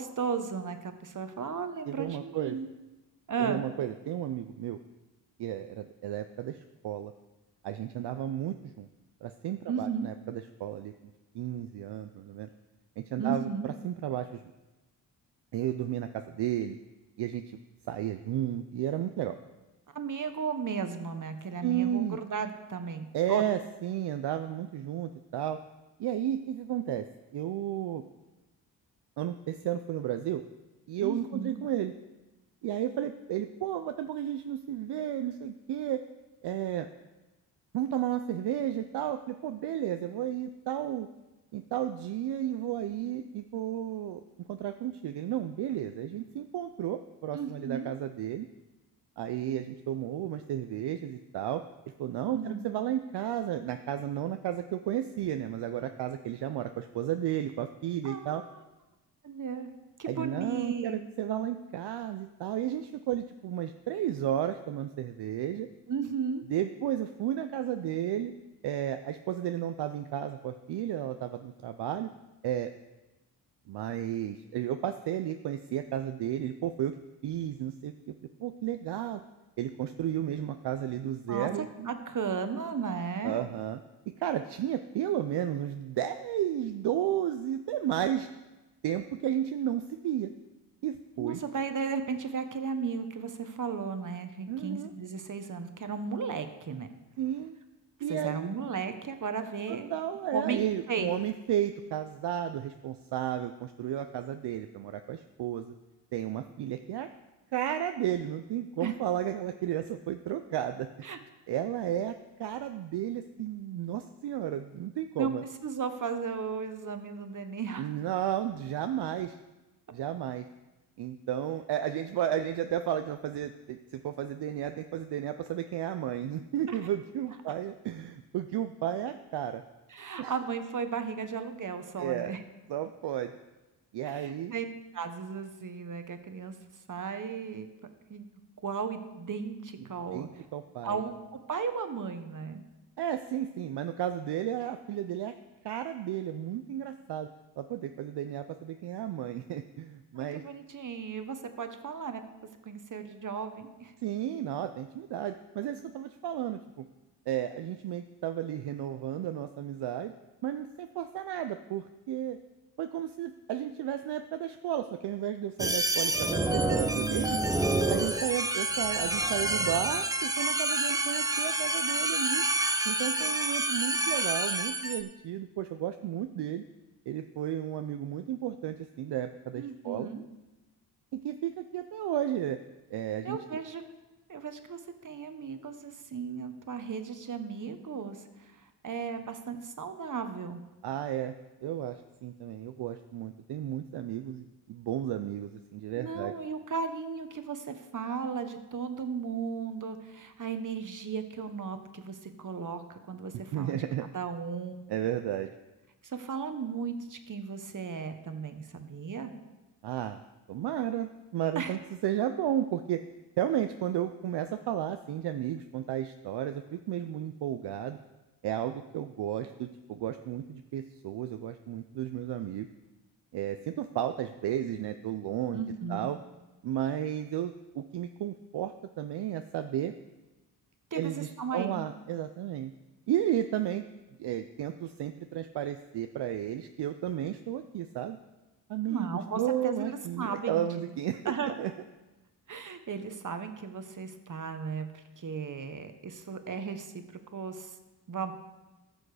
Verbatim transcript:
gostoso, né, que a pessoa vai falar: "Ó, Quer ver lembrou de uma coisa? mim". Quer ver uma Hã. coisa? Tem um amigo meu, que era é da época da escola, a gente andava muito junto, pra cima e pra baixo, na Uhum. época da escola ali, com uns quinze anos, mais ou menos, a gente andava pra Uhum. cima e pra baixo junto. Eu dormia na casa dele, e a gente saía junto, e era muito legal. Amigo mesmo, né, aquele amigo Sim. grudado também. É, Ó sim, andava muito junto e tal. E aí, que que acontece? Eu ano esse ano fui no Brasil, e eu encontrei com Uhum. ele. E aí eu falei ele: "Pô, quanto tempo que a gente não se vê, não sei o quê, eh, vamos tomar uma cerveja e tal?" Eu falei: "Pô, beleza, eu vou aí tal em tal dia e vou aí e vou encontrar contigo." Ele: "Não, beleza." Aí a gente se encontrou próximo ali da Uhum. casa dele, aí a gente tomou umas cervejas e tal. Ele falou: "Não, eu quero que você Uhum. vá lá em casa." Na casa não na casa que eu conhecia, né, mas agora a casa que ele já mora com a esposa dele, com a filha e tal. Olha, que Aí ele: "Não, quero que você bonito. vá lá em casa e tal." E a gente ficou ali, tipo, umas três horas tomando cerveja. Uhum. Depois eu fui na casa dele, eh, a esposa dele não estava em casa com a filha, ela estava no trabalho, eh, mas eu passei ali, conheci a casa dele, ele: "Pô, foi eu que fiz, não sei o quê." Eu falei: "Pô, que legal." Ele construiu mesmo a casa ali do Nossa, zero. que bacana, né. Aham. E cara, tinha pelo menos uns dez, doze, até mais tempo que a gente não se via. E Nossa, foi daí daí de repente vem aquele amigo que você falou, né, de quinze, Uhum. dezesseis anos, que era um moleque, né. Sim. E Vocês eram aí moleque, agora vê Total, é. homem Aí, um homem feito. feito, casado, responsável, construiu a casa dele pra morar com a esposa, tem uma filha que é a cara dele, não tem como falar que aquela criança foi trocada. Ela é a cara dele, assim, nossa senhora, não tem Não como. precisou fazer o exame do DNA. Não, jamais, jamais. Então, eh, a gente po a gente até fala que vai fazer se for fazer DNA, tem que fazer DNA pra saber quem é a mãe, porque o pai porque o pai é a cara. A mãe foi barriga de aluguel só, É, né. só pode. E aí Tem casos assim, né, que a criança sai igual, idêntica ao idêntica ao pai. ao o pai ou a mãe, né. É, sim, sim, mas no caso dele, a filha dele é a cara dele, é muito engraçado. Só que eu tenho que fazer DNA pra saber quem é a mãe. Ai, que Mas bonitinho. E você pode falar, né, porque você conheceu de jovem. Sim, não, tem intimidade. Mas é isso que eu estava te falando, tipo, eh, a gente meio que estava ali renovando a nossa amizade, mas não sem forçar nada, porque foi como se a gente estivesse na época da escola, só que ao invés de eu sair da escola e ir pra casa dele com amigo dele, a gente saía eu saía a gente saiu do bar e foi na casa dele conhecer a casa dele ali. Então foi um momento muito legal, muito divertido. Poxa, eu gosto muito dele. Ele foi um amigo muito importante, assim, da época da escola, Uhum. e que fica aqui até hoje. Eh, a Eu gente vejo eu vejo que você tem amigos, assim, a tua rede de amigos é bastante saudável. Ah, é, eu acho que sim também, eu gosto muito. Eu tenho muitos amigos e bons amigos, assim, de verdade. Não, e o carinho que você fala de todo mundo, a energia que eu noto que você coloca quando você fala de cada um. É verdade. Isso fala muito de quem você é também, sabia? Ah, tomara, tomara tanto que isso seja bom, porque realmente quando eu começo a falar, assim, de amigos, contar histórias, eu fico mesmo empolgado. É algo que eu gosto, tipo, eu gosto muito de pessoas, eu gosto muito dos meus amigos. Eh, sinto falta às vezes, né, tô longe e Uhum. tal, mas eu o que me conforta também é saber que Que eles vocês estão estão aí. lá. Exatamente. E aí também, eh, tento sempre transparecer pra eles que eu também estou aqui, sabe. "Amigo, Não, com estou certeza eles aqui", sabem aquela que musiquinha. eles sabem que você está, né, porque isso é recíproco s vam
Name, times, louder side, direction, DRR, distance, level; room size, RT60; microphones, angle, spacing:
voice 1, 0.0-2.7 3.3-3.7 9.7-10.1 13.2-13.7 19.9-23.4 31.0-31.6 47.3-47.9 52.3-52.6 58.0-58.6 59.2-59.7 60.0-61.5 65.9-66.4 81.3-81.5 81.8-83.5 91.2-96.9 98.1-99.9 100.3-100.6 100.9-101.1 108.8-108.9 111.0-111.2 115.2-115.3 115.6-117.9 126.7-126.8 129.9-132.4 134.0-134.6 134.9-136.5 136.9-137.7 138.1-138.3 138.6-140.3 140.8-142.6 150.3-152.2 152.6-153.9 179.6-180.2 183.2-183.8 184.3-190.6 196.0-204.8 206.0-209.3 211.5-211.7 225.5-226.1 230.9-231.8 238.9-240.9 241.2-241.5 242.5-244.9 245.2-247.7 248.1-248.3, right 6 dB, 45° right, 8 dB, 1.2 m, -35 dB
voice 2, 1.9-2.6 3.4-4.8 5.4-7.1 7.6-8.9 9.2-10.9 11.3-12.5 13.0-14.4 15.5-16.8 17.2-17.4 17.9-19.4 21.6-22.2 23.1-25.6 26.0-27.1 27.3-28.1 29.2-30.4 30.9-31.9 32.6-36.0 36.4-36.9 37.7-41.1 41.5-44.2 44.5-48.5 49.2-51.6 52.0-58.4 60.1-65.7 66.5-68.3 68.6-72.1 72.4-72.7 73.7-76.9 77.2-77.9 78.4-79.2 79.6-81.7 83.2-83.8 84.2-88.3 88.8-90.3 90.8-91.4 94.5-94.9 97.2-97.6 98.0-98.5 99.7-105.7 106.1-107.1 107.5-110.9 111.5-115.4 117.8-119.4 119.9-120.5 121.0-129.6 130.2-130.4 132.0-132.4 132.7-133.3 133.9-134.5 140.1-141.0 143.0-145.3 145.6-147.3 147.6-150.4 154.0-156.8 157.3-160.1 160.4-162.4 162.8-167.4 167.9-172.4 172.8-176.6 177.1-180.1 181.2-182.6 182.9-183.4 190.8-191.3 191.6-196.3 203.5-204.1 204.9-205.5 209.8-210.2 210.5-213.0 213.4-218.0 218.4-222.7 223.3-225.6 225.9-226.2 226.6-229.9 230.9-232.7 233.1-233.9 234.2-238.2 238.7-241.3 241.6-241.7, right 11 dB, 65° right, 8 dB, 0.6 m, -33 dB
sound 1, 165.6-175.0, right 2 dB, 10° right, 0.6 m, -28 dB
14.0 x 6.2 x 5.0 m, 1.1 s
cardioid pair, 60°, 43 cm